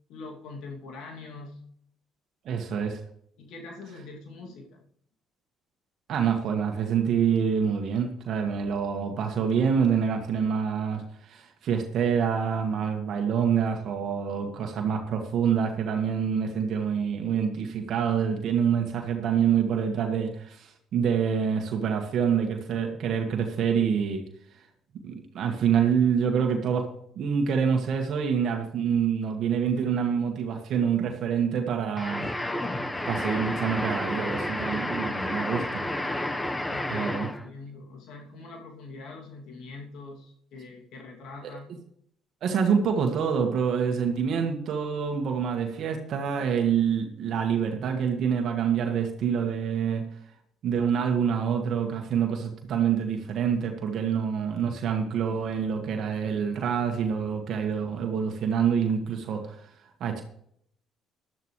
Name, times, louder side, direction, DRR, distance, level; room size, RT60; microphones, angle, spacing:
voice 1, 0.1-1.6 3.4-4.8 36.7-41.7, left 3 dB, 70° left, 0 dB, 2.7 m, -43 dB
voice 2, 2.5-3.0 6.1-24.2 25.0-26.9 27.2-32.3 33.1-35.9 36.9-37.3 42.4-50.1 50.6-59.7 60.0-60.2, right 7 dB, 65° right, 3 dB, 1.8 m, -26 dB
sound 1, 32.0-37.5, left 1 dB, 15° left, 1.5 m, -30 dB
12.5 x 12.5 x 3.3 m, 0.69 s
supercardioid pair, 65°, 0 cm